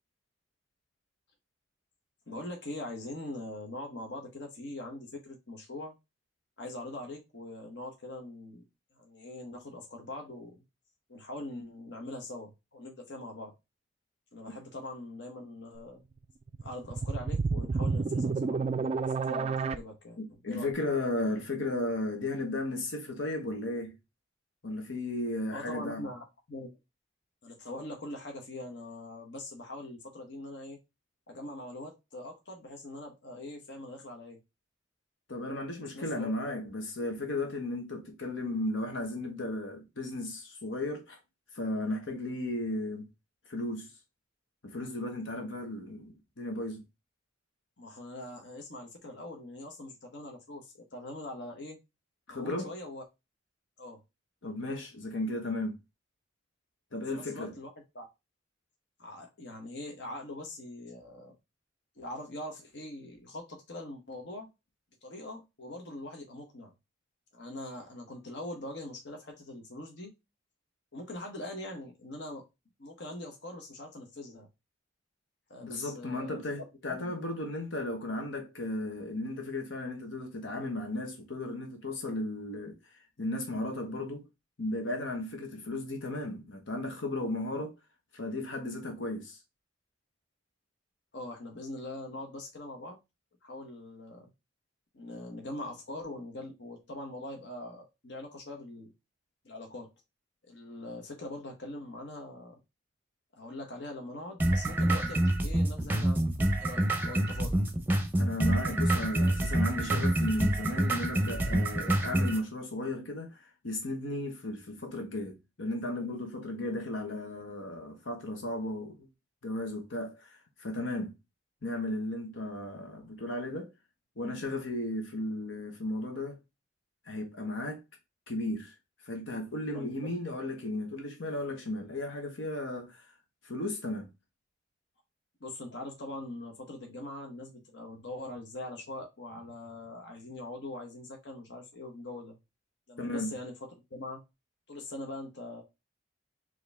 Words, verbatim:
بقول لك ايه، عايزين آه، نقعد مع بعض كده. في عندي فكرة مشروع عايز اعرضها عليك، ونقعد كده ن- يعني ايه، ناخد افكار بعض و... ونحاول نعملها سوا او نبدأ فيها مع بعض. انا بحب طبعا دايما آه، اعرض افكاري عليك ونحاول ننفذها سوا. الفكرة تعجبك يعني، ايه رأيك؟ الفكرة الفكرة دي هنبدأ من الصفر طيب ولا ايه؟ ولا في اه حاجة طبعا دعم؟ احنا إحنا هنتولى كل حاجة فيها. انا بس بحاول الفترة دي ان انا ايه، اجمع معلومات اكتر بحيث ان انا ابقى ايه فاهم انا داخل على ايه. طب أنا ما عنديش مشكلة، بص أنا هو معاك، بس الفكرة دلوقتي إن أنت بتتكلم لو إحنا عايزين نبدأ بيزنس صغير فنحتاج ليه فلوس. الفلوس دلوقتي أنت عارف بقى الدنيا بايظة. ما احنا اسمع الفكره الاول، ان هي اصلا مش بتعتمد على فلوس، هي بتعتمد على ايه؟ مجهود خبرة. شويه ووقت. اه. طب ماشي إذا كان كده تمام. طب إيه وفي نفس الوقت الفكرة؟ الواحد ع- يعني ايه عقله بس ي- يعرف يعرف ايه يخطط كده للموضوع بطريقه، وبرضه الواحد يبقى مقنع. يعني انا انا كنت الاول بواجه المشكله في حته الفلوس دي، وممكن لحد الان يعني ان انا ممكن عندي افكار بس مش عارف انفذها. آه، بس بالظبط، ما انت آه، بت- بتعتمد برضو ان انت لو كان عندك آه، ان انت فكره فعلا ان انت تقدر تتعامل مع الناس وتقدر ان انت توصل لل... للناس مهاراتك برضو، ب- بعيدا عن فكره الفلوس دي، تمام انت عندك خبره ومهاره، فدي في حد ذاتها كويس. اه احنا باذن الله نقعد بس كده مع بعض، نحاول ن- نجمع افكار ونجل، وطبعا الموضوع يبقى ليه علاقه شويه بال... بالعلاقات. الفكره برضه هتكلم عنها، هقول لك عليها لما نقعد، بس ممكن دلوقتي اديك ايه نبذه كده عنها. ايه رايك لو انت فاضي؟ انا معاك، بص انا اساسا عندي شغف من زمان ان انا ابدا آه، اعمل مشروع صغير كده يسندني في في الفتره الجايه، لان انت عندك برضو الفتره الجايه داخل على فتره صعبه، وجواز وبتاع، فتمام نعمل اللي انت بتقول عليه ده. وانا شغفي في ال- في الموضوع ده هيبقى معاك كبير، فانت هتقول لي طيب يمين اقول لك يمين، هتقول لي شمال اقول لك شمال، اي حاجه فيها فلوس تمام. بص، انت عارف طبعا فتره الجامعه الناس بتبقى بتدور على ازاي، على شقق وعلى عايزين يقعدوا وعايزين سكن ومش عارف ايه والجو ده. ده مش بس تمام. يعني في فتره الجامعه، طول السنه بقى انت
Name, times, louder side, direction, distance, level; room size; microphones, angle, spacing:
voice 1, 2.3-6.0 6.6-8.6 8.9-10.6 11.1-13.5 14.3-16.0 16.6-20.7 25.5-26.8 27.4-30.8 31.3-34.4 35.9-36.7 47.8-51.8 52.3-53.0 53.8-54.0 57.1-57.7 57.9-58.1 59.0-61.3 62.0-64.5 65.0-66.7 67.3-70.1 70.9-72.4 72.8-74.5 75.5-77.1 91.1-93.0 93.4-94.3 94.9-98.9 99.4-99.9 100.4-102.6 103.4-106.3 106.6-107.6 129.7-129.9 135.4-142.3 142.9-143.5 143.9-144.2 144.7-145.6, left 1 dB, 60° left, 1.1 m, -42 dB
semiq fx, 16.5-19.8, right 4 dB, 30° right, 0.3 m, -30 dB
voice 2, 20.2-23.9 24.6-26.1 35.3-41.2 41.5-43.1 43.5-43.9 44.6-46.8 52.3-52.7 54.4-55.8 56.9-57.5 75.6-82.8 83.2-84.2 84.6-87.7 88.1-89.4 108.2-119.1 119.4-121.1 121.6-123.7 124.2-126.4 127.1-127.8 128.3-128.7 129.0-133.1 133.4-134.1 143.0-143.3, left 1 dB, 85° left, 1.2 m, -35 dB
sound 1, 104.4-112.4, right 1 dB, 10° right, 0.8 m, -27 dB
4.7 x 3.0 x 3.5 m
head